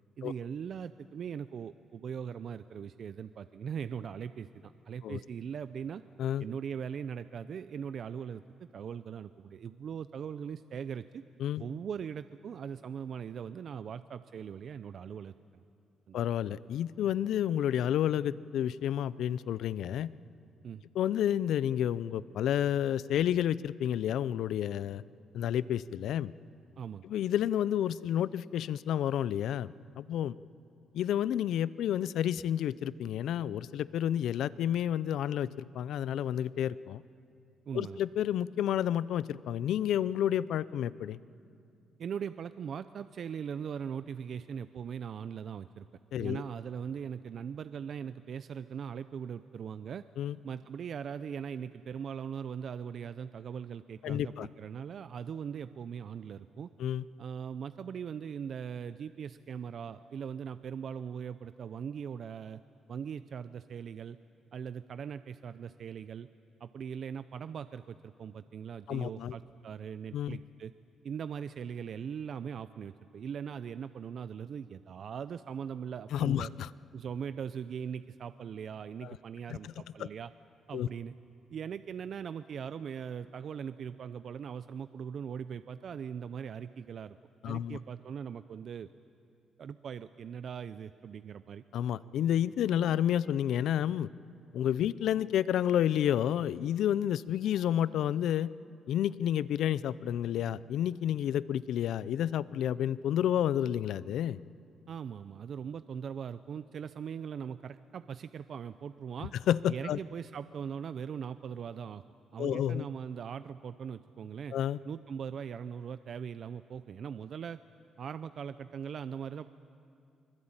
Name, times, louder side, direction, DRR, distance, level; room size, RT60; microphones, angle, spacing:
voice 1, 0.2-6.0 6.4-11.2 11.6-15.6 16.1-16.2 20.6-20.8 26.8-27.1 37.7-38.0 42.0-45.8 46.2-50.0 50.4-56.7 57.2-62.6 62.9-64.2 64.5-66.3 66.6-70.7 71.0-76.5 76.9-80.3 80.7-81.1 81.5-87.2 87.4-88.9 89.6-91.6 104.9-109.3 109.7-112.0 112.3-114.6 114.9-117.6 118.0-119.5, right 7 dB, 60° right, 13 dB, 0.5 m, -40 dB
voice 2, 16.1-20.1 20.9-25.0 25.3-26.3 27.0-30.4 30.9-37.0 37.7-41.2 46.1-46.4 50.2-50.4 54.0-54.5 56.8-57.0 68.9-69.3 70.1-70.4 76.1-76.7 79.0-79.2 79.6-79.7 80.0-80.1 80.7-80.9 87.4-87.8 91.7-94.1 94.5-98.5 98.9-104.4 109.5-110.0 112.4-112.9 114.5-114.8, left 10 dB, 75° left, 18 dB, 0.5 m, -30 dB
24.0 x 20.5 x 8.9 m, 2.5 s
cardioid pair, 90°, 0 cm